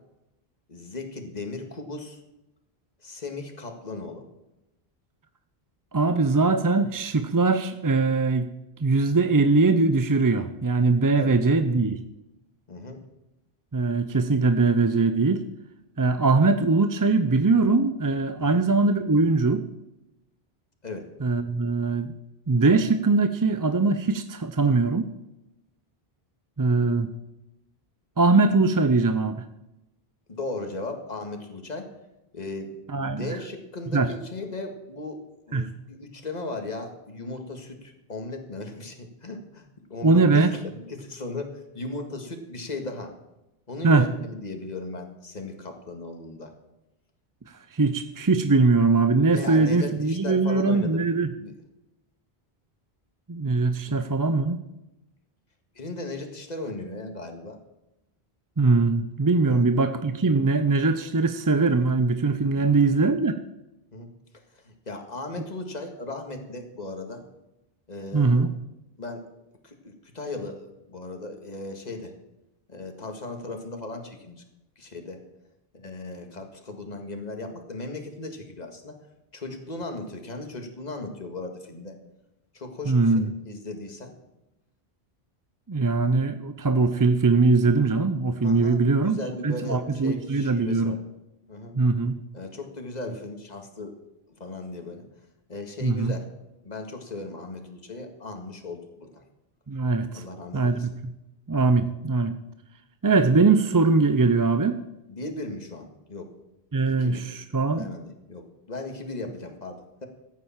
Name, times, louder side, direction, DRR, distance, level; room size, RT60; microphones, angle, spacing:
voice 1, 0.7-2.2 3.0-4.2 11.2-11.4 12.7-13.0 18.4-18.6 20.8-21.1 30.3-31.9 32.3-35.2 35.5-39.7 39.9-43.1 43.7-46.5 49.3-51.1 51.4-51.5 53.8-54.0 55.8-57.6 59.5-59.7 62.5-62.8 63.9-64.1 64.6-67.2 67.9-68.5 69.0-69.2 69.6-72.1 72.7-74.4 74.8-75.2 75.7-78.9 79.3-81.9 82.5-84.1 88.4-91.0 91.5-91.7 92.3-93.9 94.4-95.1 95.5-96.3 96.6-99.2 100.1-100.9 105.1-106.3 106.9-107.2 107.7-110.1, left 2 dB, 40° left, 4 dB, 1.9 m, -37 dB
voice 2, 5.9-8.5 8.8-12.0 13.7-15.4 16.0-19.6 21.2-22.1 22.5-25.1 26.6-27.1 28.2-29.4 32.9-33.4 33.9-34.1 35.5-35.7 40.0-40.5 43.8-44.1 47.7-51.3 53.3-54.6 58.6-63.3 68.1-68.5 82.9-83.3 85.7-89.2 89.4-91.0 91.8-92.2 95.8-96.1 99.7-100.2 100.5-101.1 101.5-102.3 103.0-104.8 106.7-107.9, right 3 dB, 25° right, 10 dB, 0.5 m, -21 dB
14.5 x 8.6 x 7.2 m, 0.94 s
omnidirectional pair, 1.0 m